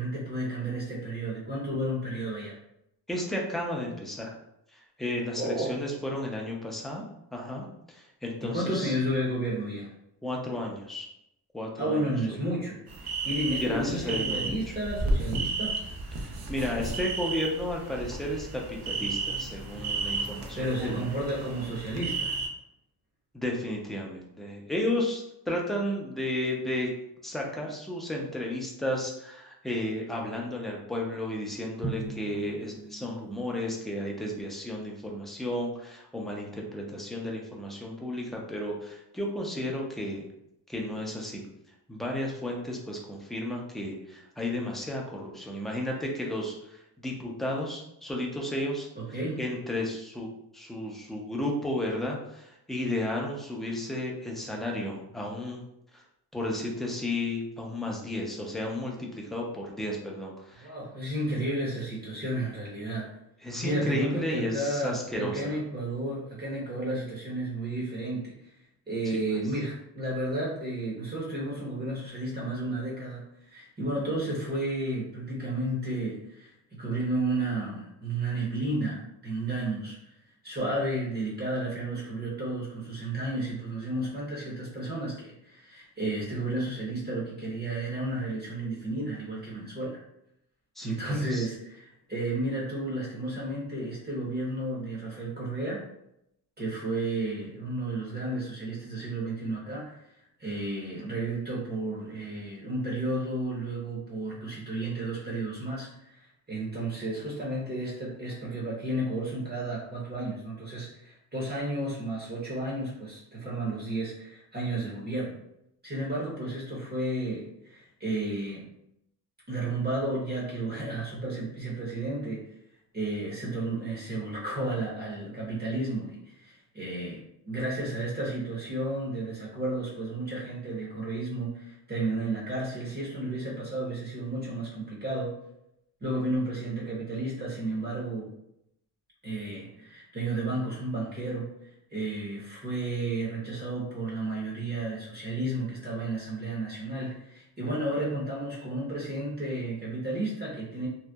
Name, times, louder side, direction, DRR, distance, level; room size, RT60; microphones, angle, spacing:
voice 1, 0.0-2.6 5.4-5.8 8.4-9.9 11.8-15.8 20.6-22.4 49.0-49.4 60.6-63.1 63.6-68.4 68.9-80.0 80.4-90.0 90.8-95.8 96.6-100.0 100.4-115.4 115.8-118.7 119.5-122.4 122.9-135.4 136.0-138.3 139.2-150.9, right 1 dB, 25° right, -4 dB, 0.8 m, -32 dB
voice 2, 3.1-4.4 4.7-7.0 7.3-8.9 10.2-11.1 11.5-12.4 13.5-14.6 16.2-21.0 23.3-26.9 27.2-40.3 40.7-41.5 41.9-48.9 49.4-50.3 50.5-55.6 55.9-56.0 56.3-60.7 63.4-65.6 90.8-91.5, left 1 dB, ahead, -1 dB, 0.4 m, -33 dB
sound 1, 12.9-22.5, right 3 dB, 65° right, 0.6 m, -33 dB
Drum, 31.8-34.0, right 5 dB, 45° left, 1.0 m, -39 dB
2.7 x 2.0 x 2.2 m, 0.80 s
cardioid pair, 105°, 41 cm